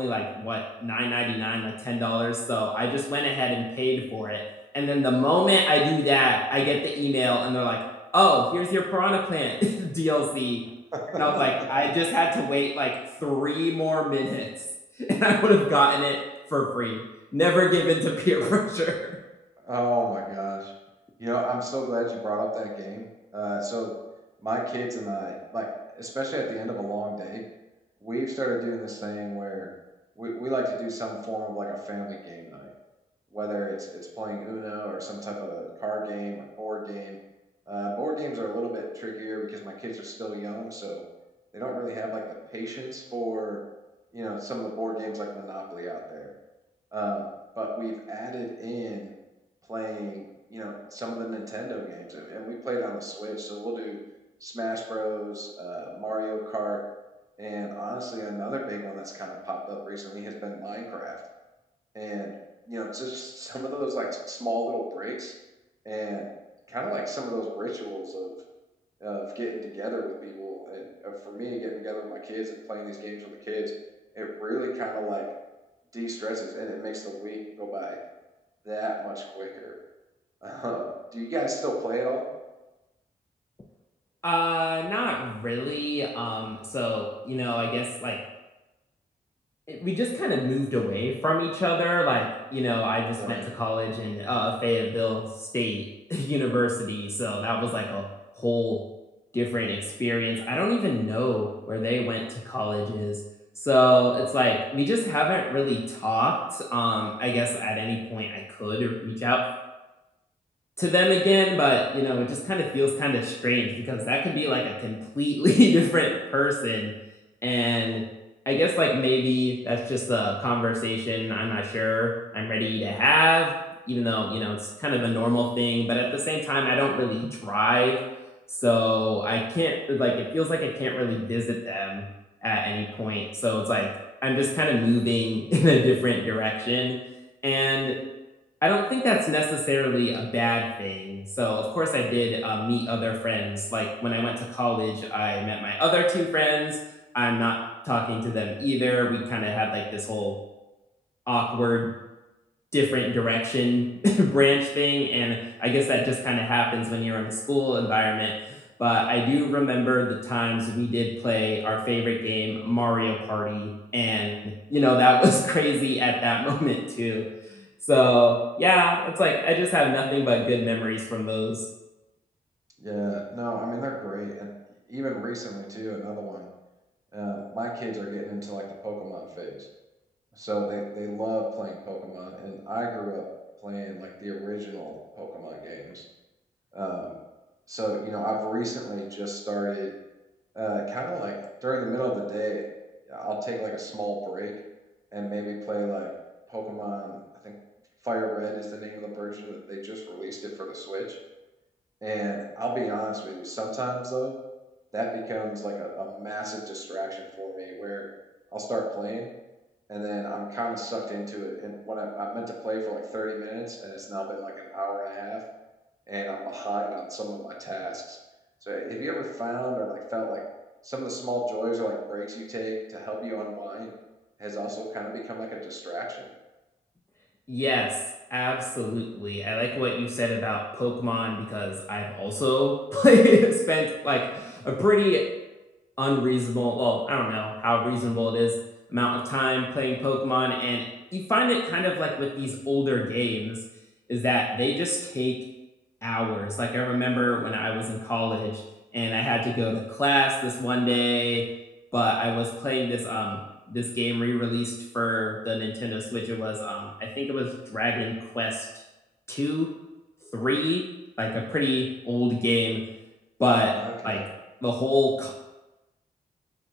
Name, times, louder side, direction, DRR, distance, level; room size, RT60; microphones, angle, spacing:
voice 1, 0.0-4.4 4.7-7.8 8.1-10.6 11.2-14.5 14.9-16.2 16.5-17.0 17.3-19.0 84.2-88.2 89.7-95.8 96.1-98.1 98.4-98.8 99.3-103.2 103.6-109.5 110.8-116.9 117.4-118.0 118.5-123.5 123.9-128.0 128.6-132.1 132.4-133.9 134.2-137.0 137.4-138.0 138.6-146.8 147.1-150.3 151.3-151.9 152.7-167.6 167.9-171.7 227.5-228.0 228.3-235.3 236.0-238.5 238.9-240.9 241.1-243.6 244.1-245.4 246.0-248.6 248.9-251.5 251.9-253.4 253.7-258.7 259.3-259.7 260.3-260.9 261.2-262.8 263.4-263.8 264.0-264.2 264.6-265.3, left 1 dB, 15° left, -1 dB, 0.4 m, -25 dB
voice 2, 19.6-20.7 21.2-23.1 23.3-23.9 24.4-25.7 25.9-27.4 28.0-29.7 30.2-32.7 33.3-37.2 37.7-41.0 41.5-42.2 42.5-43.6 44.1-46.3 46.9-47.3 47.6-49.1 49.7-54.0 54.4-56.8 57.4-61.2 61.9-62.3 62.7-65.3 65.8-66.3 66.7-68.3 69.0-73.7 74.1-75.2 75.9-78.0 78.6-79.8 80.4-82.3 93.1-93.5 172.8-174.5 174.9-176.5 177.1-179.7 180.3-183.2 183.6-186.1 186.7-187.1 187.7-189.9 190.5-191.3 191.6-192.6 193.1-194.5 195.1-196.1 196.5-197.5 198.0-201.2 202.0-204.4 204.9-208.0 208.5-209.3 209.9-215.4 216.1-218.2 218.6-220.4 220.8-223.9 224.4-226.3 263.7-264.2, right 1 dB, 20° right, -1 dB, 0.8 m, -32 dB
4.6 x 2.5 x 2.7 m, 1.0 s
cardioid pair, 65°, 16 cm